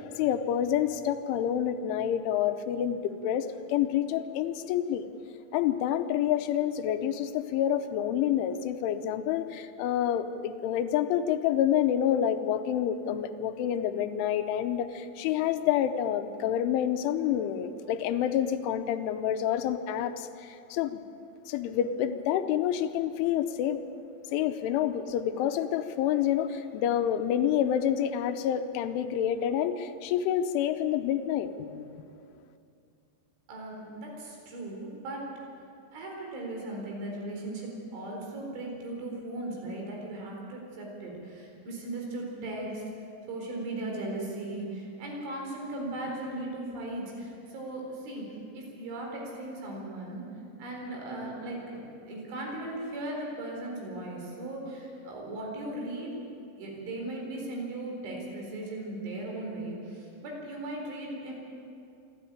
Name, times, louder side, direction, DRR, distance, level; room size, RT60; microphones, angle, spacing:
voice 1, 0.0-5.1 5.5-21.0 21.5-23.8 24.3-32.0, left 10 dB, 80° left, 9 dB, 3.2 m, -28 dB
voice 2, 33.5-35.3 35.9-42.8 43.3-50.3 50.6-56.2 56.6-61.3, right 1 dB, 75° right, -1 dB, 6.6 m, -37 dB
26.0 x 12.5 x 8.9 m, 2.6 s
omnidirectional pair, 5.5 m